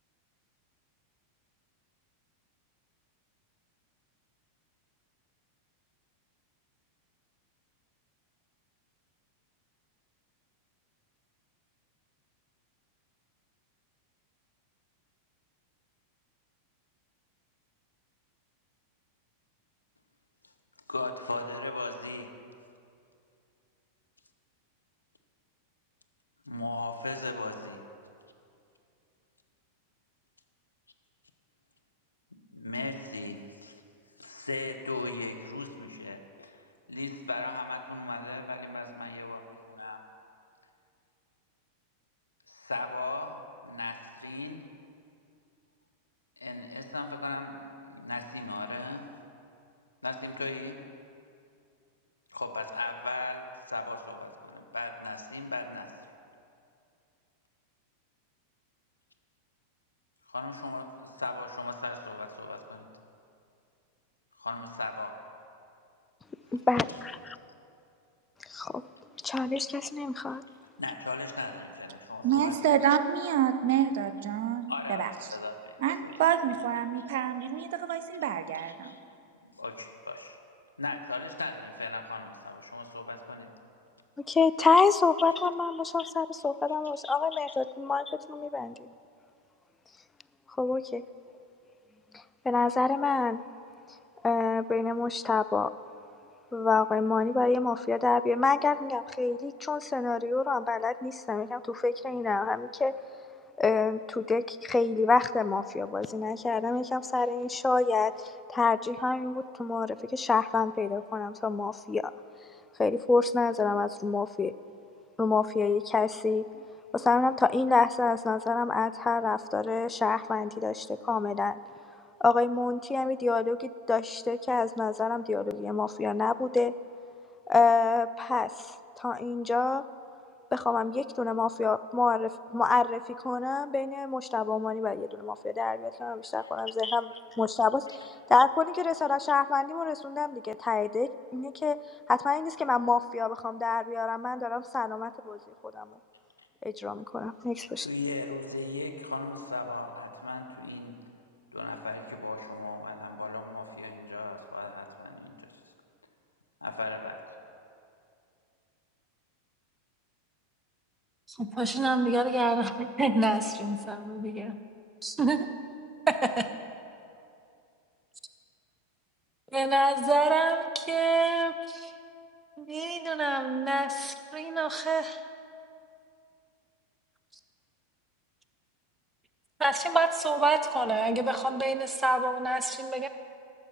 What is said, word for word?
گادفادر بازی، محافظ بازی، مرسی. سه دو یک روز میشه. لیست برای همتون اومده ولی بس من یه بار میکنم. سبا، نسرین، ان اسم فکرم نسیم. آره نسیم تویی؟ خب پس اول سبا صحبت کنم، بعد نسیم، بعد نسیم. خانم شما سبا، شما سر صحبت صحبت کنید. خانم سبا. بله. خب چالش کسی نمیخواد؟ نه چالش ندارم. من صدام میاد مهرداد جان؟ آره ببخشید من باگ میخورم میپرم بیرون، یه دقیقه وایسین برگردم. اوکی باشه. نه چالش نداریم فعلا خانم سبا، شما صحبت کنید. اوکی ته صحبت هم من باشم، سر صحبت هم باشه. آقای مهرداد مایکتون رو میبندید؟ خب اوکی. به نظر من بین مجتبی و آقای مانی باید یه مافیا در بیاره. من اگر میگم خیلی چون سناریو رو هم بلد نیستم، یکم تو فکر اینم، همین که تو دک خیلی وقت مافیا بازی نکردم، یکم سر این شاید ترجیح همین بود تو معرفه که شهروند پیدا کنم تا مافیا. خیلی فورس نذارم از رو مافیا رو مافیای کسی. واسه همینم تا این لحظه از نظرم اطهر رفتار شهروندی داشته کاملا. آقای مونتی هم دیالوگی داشته که از نظرم دیالوگی مافیا نبوده. پس تا اینجا بخوام یک دونه مافیا معرف معرفی کنم، بین مجتبی و مانی باید یه دونه مافیا در بیاد که من بیشتر خودم ذهنم مجتبی‌ست. در کلی که رسالت شهروندیمو رسوندم دیگه. ته اینه که حتما این نیست که من مافیا بخوام در بیارم، من دارم سلامت بازی خودمو اجرا میکنم. نکس باشه. توی روز یک خانم سبا حتما تو این دو نفری که با شما اومدن بالا مافیا اینجاست، باید حتما اینجا چیز کنید. نفر بعد. خب پاشین هم دیگه رو گردم نسرین سبا دیگه. به نظرم که نمیدونم نسرین آخه نسرین باید صحبت کنه. اگه بخوام بین سبا و نسرین بگم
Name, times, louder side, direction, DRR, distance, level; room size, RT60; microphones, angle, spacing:
voice 1, 20.9-22.3 26.4-27.8 32.3-33.8 34.2-40.0 42.5-44.7 46.4-49.1 50.0-50.8 52.3-55.9 60.3-62.9 64.4-65.2 70.8-72.6 74.7-76.1 78.6-79.0 79.4-80.4 80.8-83.5 84.6-84.7 136.4-136.5 136.8-137.0 137.9-138.0 146.4-146.5 147.8-151.0 151.5-155.5 156.6-157.2, left 3 dB, 80° left, 5 dB, 0.7 m, -37 dB
voice 2, 66.5-67.4 68.5-68.8 69.2-70.4 84.3-88.9 90.6-91.0 92.1-93.4 94.2-95.7 96.5-102.9 103.6-112.1 112.8-114.5 115.2-116.4 116.9-121.6 122.2-126.7 127.5-128.5 129.0-129.8 130.5-141.8 142.1-145.4 145.7-145.9 146.6-147.9, left 4 dB, 15° left, 12 dB, 0.3 m, -27 dB
voice 3, 72.2-75.1 75.8-79.0, right 9 dB, 55° right, 12 dB, 0.5 m, -27 dB
voice 4, 161.3-164.6 165.0-165.5 166.1-166.5 169.5-171.9 172.6-175.2 179.6-183.1, right 2 dB, 5° right, 7 dB, 0.7 m, -27 dB
13.5 x 6.2 x 6.0 m, 2.5 s
figure-of-eight pair, 90°, 0 cm